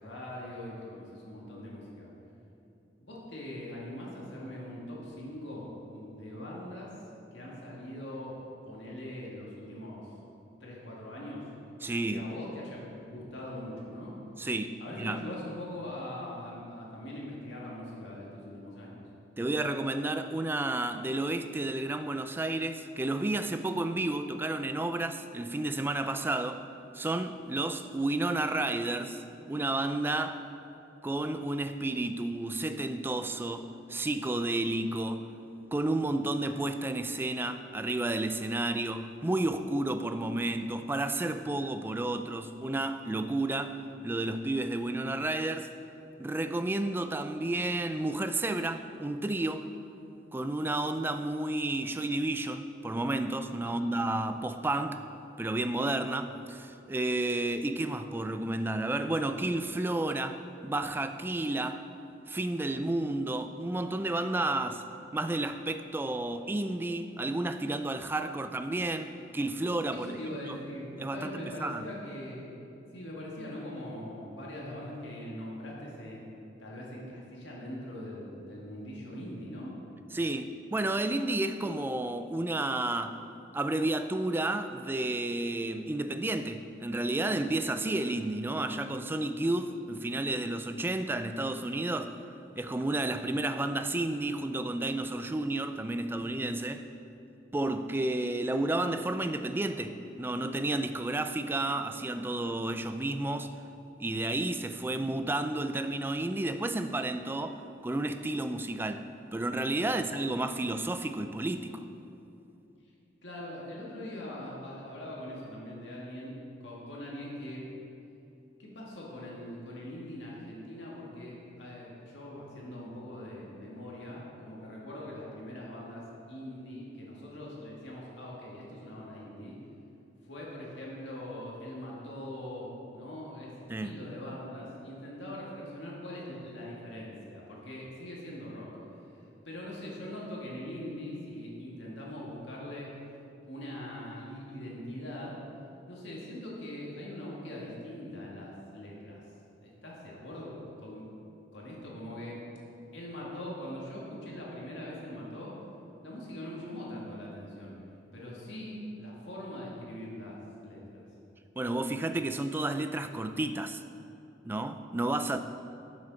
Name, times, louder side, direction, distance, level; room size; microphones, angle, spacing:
voice 1, 0.0-2.1 3.0-6.9 7.3-8.4 8.6-10.1 10.6-11.5 12.1-14.2 14.8-19.0 53.6-54.0 69.9-72.6 72.9-76.3 76.6-79.7 109.8-110.1 113.2-117.7 118.6-129.6 130.2-133.5 133.8-138.7 139.1-142.9 143.5-145.4 145.9-149.2 149.6-151.1 151.5-152.4 152.9-155.6 156.0-157.8 158.1-161.0, left 1 dB, 75° left, 1.9 m, -42 dB
voice 2, 11.8-12.3 14.4-15.2 19.4-26.6 26.9-30.4 31.0-35.3 35.7-45.7 46.2-49.7 50.3-55.0 55.4-61.9 62.3-64.9 65.1-70.1 70.5-70.6 71.0-71.8 80.1-83.2 83.5-92.2 92.6-96.9 97.5-103.5 104.0-111.8 133.7-134.0 161.6-163.8 164.4-165.4, right 2 dB, 10° right, 0.3 m, -31 dB
11.0 x 6.5 x 4.0 m
head